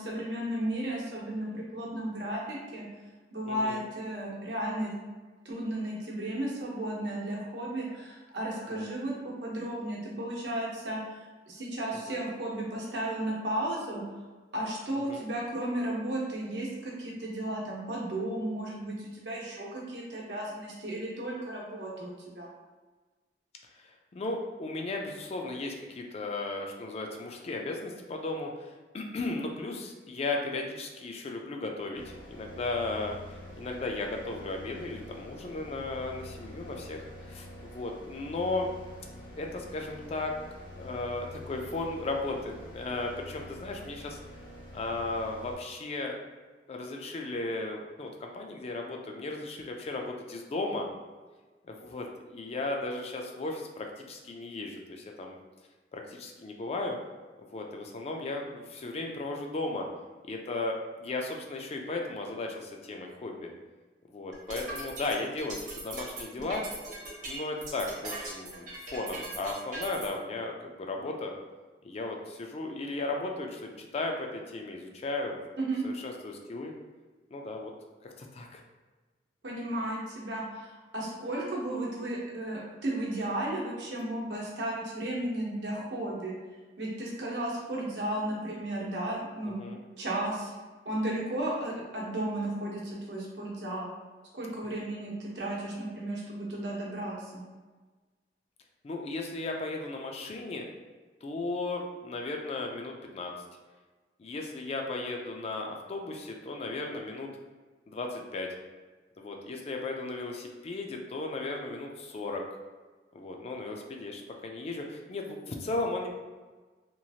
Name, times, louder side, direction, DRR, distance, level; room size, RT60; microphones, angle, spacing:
voice 1, 0.0-2.9 3.3-4.9 5.4-11.0 11.5-14.0 14.5-22.5 75.6-75.8 79.4-86.3 86.8-89.6 90.0-90.5 90.8-93.9 94.3-97.4, right 1 dB, 75° right, -4 dB, 0.8 m, -34 dB
voice 2, 3.5-3.8 8.7-8.9 15.1-15.2 23.7-33.2 33.6-38.7 39.4-40.3 40.8-44.2 44.7-46.2 46.7-50.9 51.7-55.4 55.9-56.9 57.5-59.9 60.3-63.5 64.1-66.6 67.2-71.3 71.8-75.4 75.8-76.7 77.3-77.7 78.0-78.6 89.6-89.8 98.8-100.7 101.2-103.3 104.2-107.4 107.9-108.5 109.2-112.4 113.1-116.1, left 2 dB, 35° left, 2 dB, 0.3 m, -35 dB
sound 1, 31.9-45.5, left 1 dB, 90° left, 1.4 m, -47 dB
sound 2, 64.3-70.1, right 2 dB, 45° right, 0.8 m, -40 dB
3.0 x 2.4 x 2.7 m, 1.3 s
head